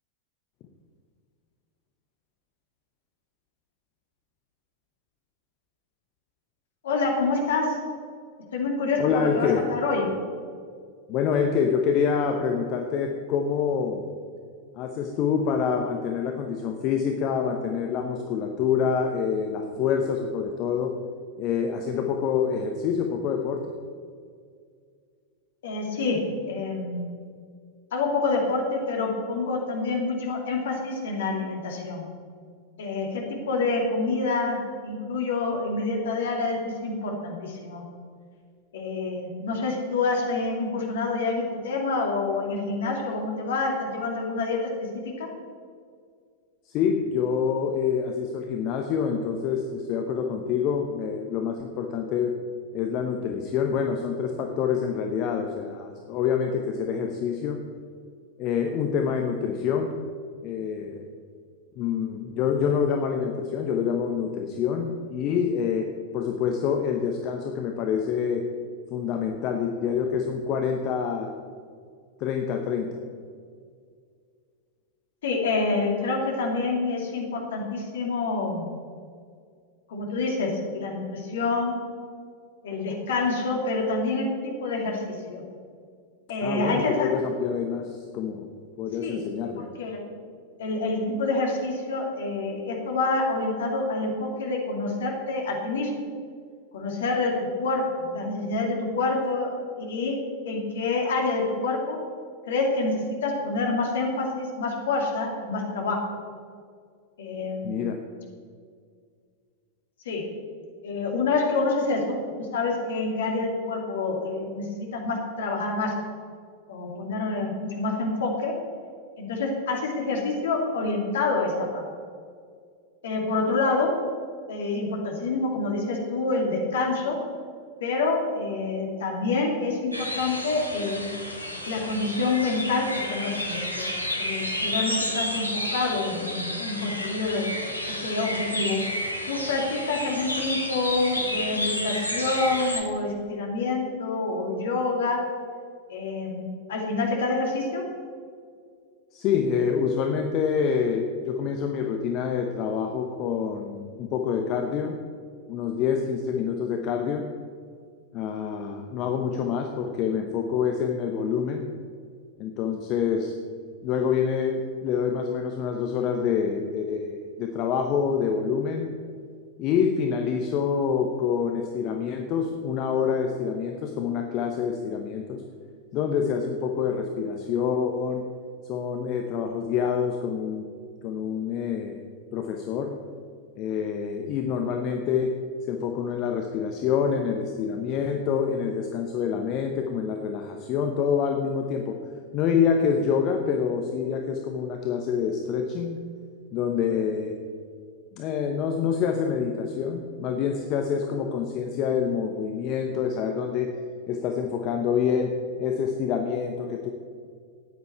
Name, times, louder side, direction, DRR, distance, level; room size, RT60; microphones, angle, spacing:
voice 1, 6.8-7.8 8.5-10.1 25.6-26.2 26.5-27.1 27.9-32.1 32.8-37.8 38.7-45.3 75.2-78.7 79.9-81.8 82.6-85.4 86.3-87.1 89.0-89.2 89.6-90.0 90.6-95.9 96.7-100.2 100.4-102.0 102.5-102.9 103.2-106.2 107.2-107.8 110.1-110.2 110.8-112.2 112.5-115.9 116.7-118.5 119.2-121.8 123.0-123.9 124.5-127.2 127.8-131.1 131.7-133.9 134.2-135.5 135.7-137.5 138.0-138.8 139.3-145.2 145.9-147.8, left 3 dB, 60° left, 0 dB, 2.4 m, -27 dB
voice 2, 9.0-9.6 11.1-14.0 14.7-20.9 21.4-23.6 46.6-52.3 52.7-57.6 58.4-59.9 60.4-61.0 61.8-65.9 66.1-68.4 68.9-71.3 72.2-73.0 86.4-88.5 88.8-89.6 107.6-108.0 149.1-154.9 155.5-157.2 158.1-161.7 162.4-163.3 163.8-168.9 169.6-175.4 175.9-178.2 178.7-180.7 181.0-182.0 182.3-182.9 183.6-185.3 185.7-192.0 192.3-196.0 196.5-197.3 198.1-203.7 204.1-205.3 205.6-206.9, left 7 dB, 40° left, 4 dB, 0.9 m, -26 dB
sound 1, 129.9-142.8, left 1 dB, 85° left, 1.3 m, -31 dB
13.5 x 9.4 x 4.4 m, 2.1 s
figure-of-eight pair, 90°, 0 cm